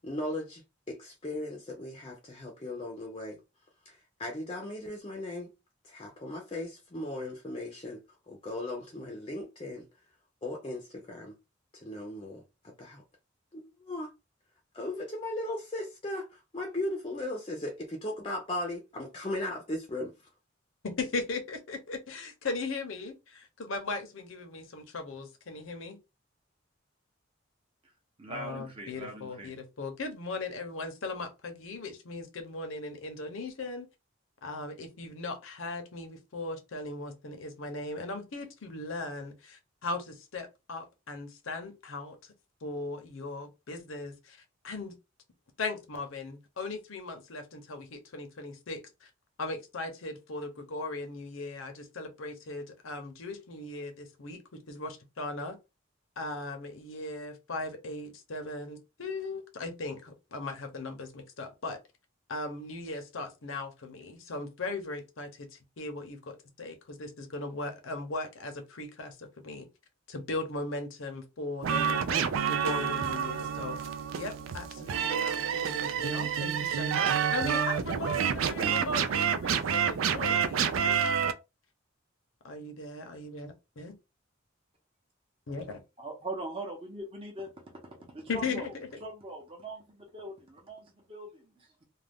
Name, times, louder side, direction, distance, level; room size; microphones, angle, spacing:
voice 1, 0.0-0.6 0.9-3.4 3.9-5.5 5.8-8.0 8.3-9.9 10.4-11.3 11.7-13.0 13.5-14.1 14.7-20.1, left 1 dB, 25° left, 0.5 m, -37 dB
voice 2, 20.8-26.0 28.3-33.9 34.4-42.3 42.6-45.0 45.6-49.1 49.4-54.4 54.7-55.6 56.2-61.8 62.3-69.7 70.1-73.8 74.2-81.2 82.4-83.9 85.5-85.8 88.3-88.9, left 3 dB, 80° left, 0.7 m, -38 dB
voice 3, 28.2-29.5 86.0-87.5 88.1-88.7 89.0-91.7, right 2 dB, 30° right, 0.7 m, -41 dB
sound 1, 71.6-81.3, right 7 dB, 80° right, 0.4 m, -28 dB
2.4 x 2.2 x 3.4 m
head